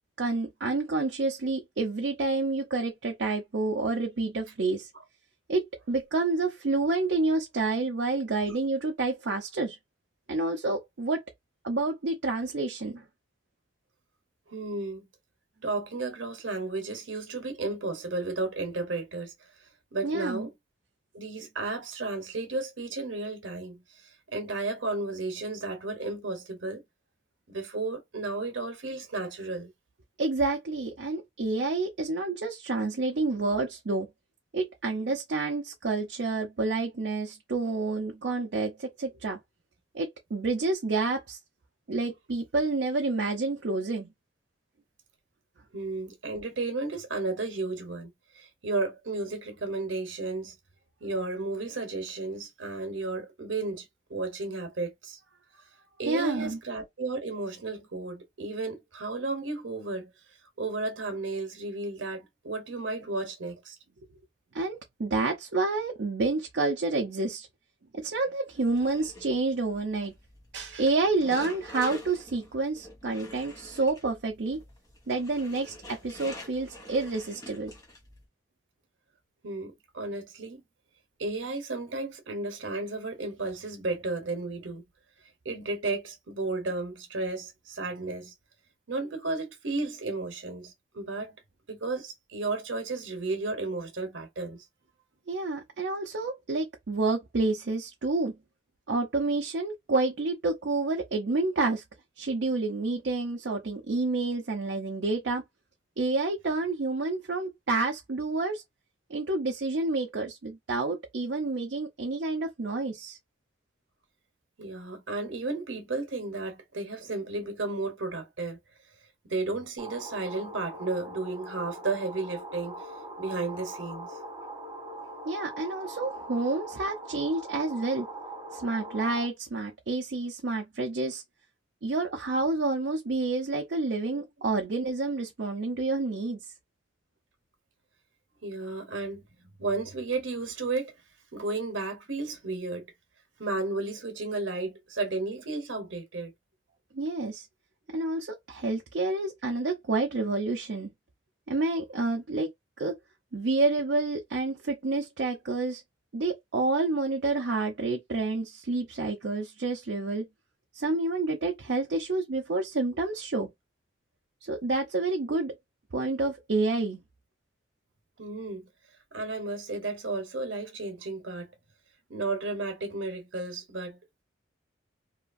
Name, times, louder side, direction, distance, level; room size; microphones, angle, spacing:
voice 1, 0.2-4.9 5.5-9.8 10.3-11.2 11.6-13.0 20.0-20.5 30.2-34.1 34.5-39.4 39.9-41.4 41.9-44.1 56.1-56.6 64.5-67.5 67.9-70.1 70.5-74.6 75.1-77.7 95.3-98.3 98.9-101.8 102.2-105.4 106.0-108.6 109.1-113.2 125.2-128.1 128.5-131.2 131.8-136.4 146.9-147.5 147.9-150.9 151.5-152.5 152.8-153.0 153.3-155.8 156.1-160.2 160.7-163.5 164.4-165.5 165.9-167.0, right 3 dB, 65° right, 0.5 m, -29 dB
voice 2, 14.5-15.1 15.6-20.5 21.1-26.8 27.5-29.7 45.7-50.5 51.0-55.2 56.0-60.1 60.6-63.8 79.4-80.6 81.2-84.8 85.4-88.3 88.9-91.4 91.7-94.6 114.6-118.6 119.2-122.9 123.2-124.2 134.1-134.2 138.4-139.3 139.6-140.9 141.3-142.9 143.4-146.3 168.2-168.7 169.1-171.5 172.1-174.0, right 3 dB, 80° right, 0.8 m, -33 dB
sound 1, 68.5-78.2, left 2 dB, 20° left, 0.9 m, -46 dB
sound 2, 119.8-129.2, right 1 dB, 15° right, 1.4 m, -42 dB
2.9 x 2.3 x 2.5 m
head